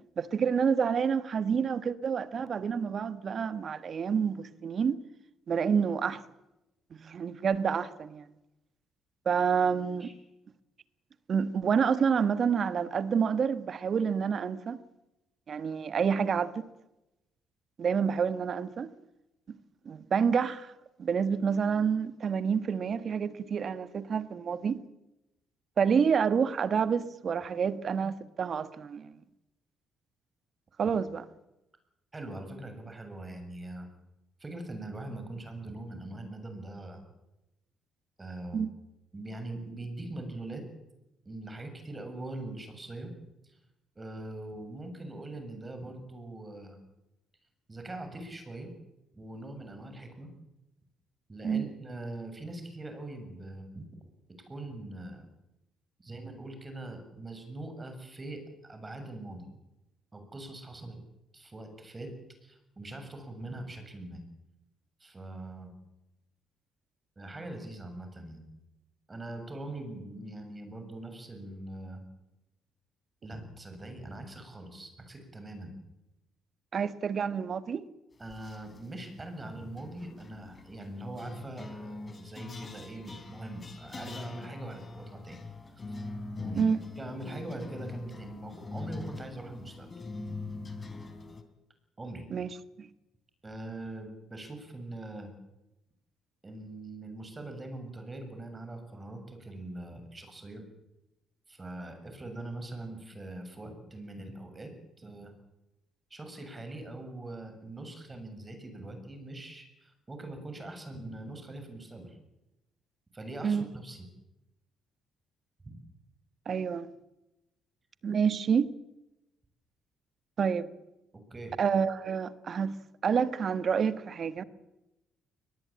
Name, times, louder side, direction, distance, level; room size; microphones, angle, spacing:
voice 1, 0.2-5.0 5.5-6.2 6.9-8.2 9.2-10.1 11.3-14.8 15.5-16.6 17.8-18.9 19.5-19.6 19.8-20.7 21.0-24.8 25.8-29.1 30.8-31.3 38.5-38.7 51.4-51.7 76.7-77.9 86.6-86.8 92.3-92.5 92.8-92.9 113.4-113.7 116.5-116.9 118.0-118.7 120.4-120.7 121.6-124.4, right 6 dB, 55° right, 1.4 m, -28 dB
voice 2, 32.1-33.9 34.4-37.0 38.2-38.6 39.1-40.6 41.3-43.1 43.4-43.6 44.0-46.8 47.7-48.7 49.1-50.3 51.3-53.8 54.5-55.3 56.0-59.5 60.1-61.0 61.3-62.2 62.4-64.2 65.0-65.7 67.2-68.5 69.1-72.0 73.2-75.8 78.2-85.4 86.4-89.9 92.0-92.3 93.4-95.3 96.4-100.6 101.5-105.3 106.1-112.2 113.1-114.1 115.6-115.8 121.1-121.6, right 2 dB, 25° right, 7.3 m, -42 dB
sound 1, 78.2-78.8 79.8-91.4, left 3 dB, 35° left, 3.6 m, -43 dB
22.0 x 20.5 x 8.8 m
supercardioid pair, 55°, 0 cm